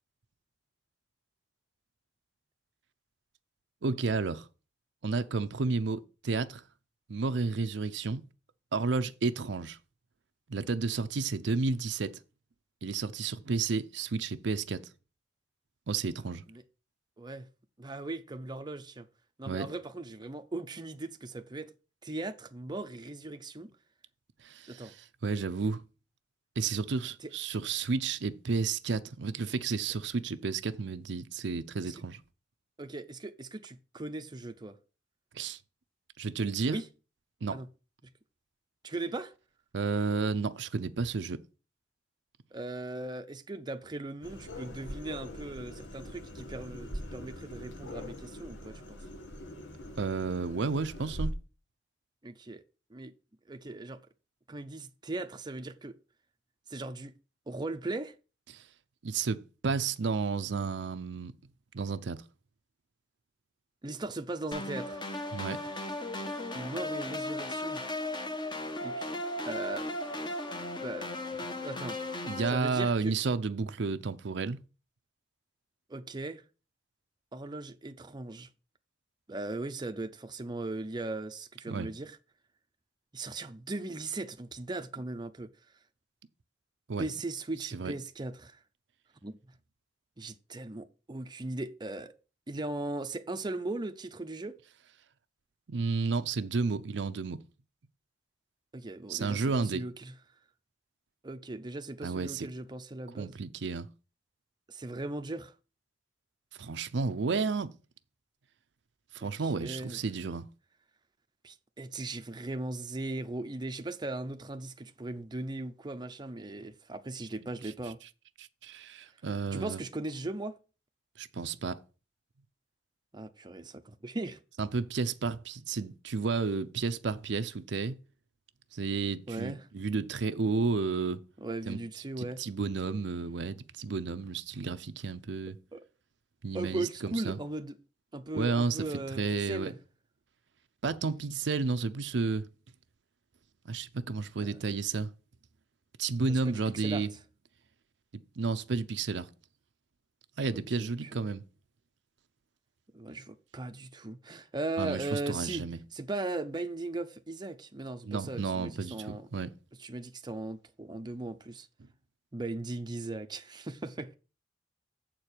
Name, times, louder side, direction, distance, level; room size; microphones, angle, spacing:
voice 1, 3.8-4.5 5.0-6.6 7.1-8.3 8.7-9.8 10.5-12.2 12.8-14.8 15.9-16.4 19.5-19.7 24.4-25.8 26.6-32.2 35.3-35.6 36.2-36.8 37.4-37.6 39.7-41.4 50.0-51.3 58.5-58.7 59.0-61.3 61.7-62.2 65.3-65.6 72.2-74.6 81.7-81.9 86.9-87.1 87.6-87.9 95.7-97.4 99.1-99.8 102.0-102.5 103.2-103.9 106.6-107.7 109.1-110.5 118.4-119.8 121.2-121.8 124.6-128.0 128.7-131.2 131.7-131.8 132.2-135.6 136.4-137.4 138.3-138.9 139.2-139.7 140.8-142.5 143.7-145.1 146.0-147.1 148.4-149.3 150.4-151.4 154.8-155.8 158.0-159.5, right 4 dB, 70° right, 0.6 m, -32 dB
voice 2, 17.2-17.5 17.8-19.1 19.4-21.7 22.0-23.7 24.7-24.9 27.2-27.3 31.8-31.9 32.8-34.8 36.6-36.9 37.5-37.7 38.8-39.3 42.5-49.0 52.2-52.6 52.9-53.1 53.5-54.0 54.5-56.0 56.7-57.1 57.5-58.1 63.8-65.0 66.5-67.8 68.8-69.0 69.5-69.9 70.8-71.1 71.6-72.0 72.5-73.1 75.9-76.4 77.3-78.5 79.3-82.2 83.1-85.5 87.0-88.6 89.2-89.3 90.2-92.1 92.5-94.6 98.7-100.1 101.2-103.4 104.7-105.5 109.2-110.0 111.4-118.0 119.5-120.6 123.1-124.4 129.3-129.7 131.4-132.4 135.7-135.8 136.5-137.7 138.1-139.8 144.4-144.6 146.3-147.0 150.5-151.3 152.9-155.7 155.9-159.3 159.8-161.7 162.3-164.1, right 2 dB, 25° right, 0.6 m, -38 dB
sound 1, 44.2-51.3, equal, 90° left, 1.6 m, -42 dB
sound 2, 64.5-72.5, left 1 dB, 25° left, 1.1 m, -36 dB
7.7 x 4.5 x 6.6 m
head